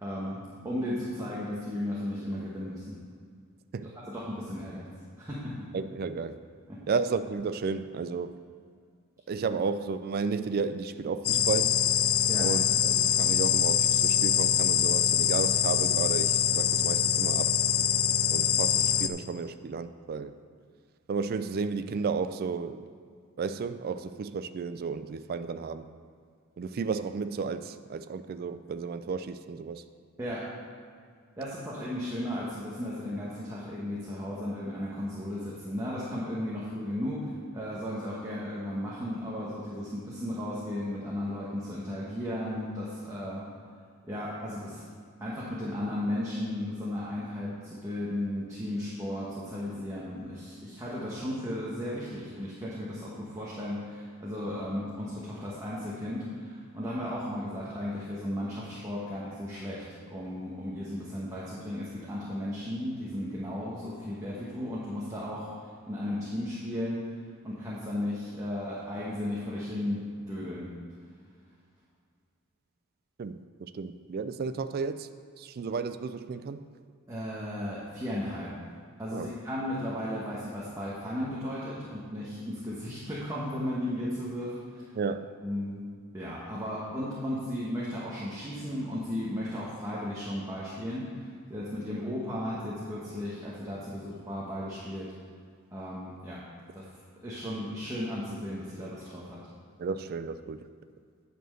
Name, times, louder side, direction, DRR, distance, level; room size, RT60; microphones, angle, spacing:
voice 1, 0.0-3.0 4.1-4.9 5.2-5.5 6.7-6.8 12.3-12.5 30.2-30.4 31.4-37.2 37.5-43.4 44.1-44.8 45.2-65.5 65.9-67.0 67.4-70.7 77.1-78.5 79.0-84.9 85.4-85.8 86.1-95.1 95.7-96.4 96.7-96.8 97.2-99.4, left 1 dB, 15° right, -7 dB, 1.1 m, -35 dB
voice 2, 5.7-6.4 6.9-8.4 9.3-11.7 12.4-17.5 18.3-20.3 21.1-22.8 23.4-25.8 26.6-29.8 73.2-75.1 75.4-76.7 79.1-79.3 84.9-85.3 99.8-100.6, right 5 dB, 45° right, 11 dB, 0.3 m, -33 dB
sound 1, 11.2-19.1, left 10 dB, 45° left, 0.4 m, -24 dB
9.2 x 4.4 x 6.6 m, 2.1 s
head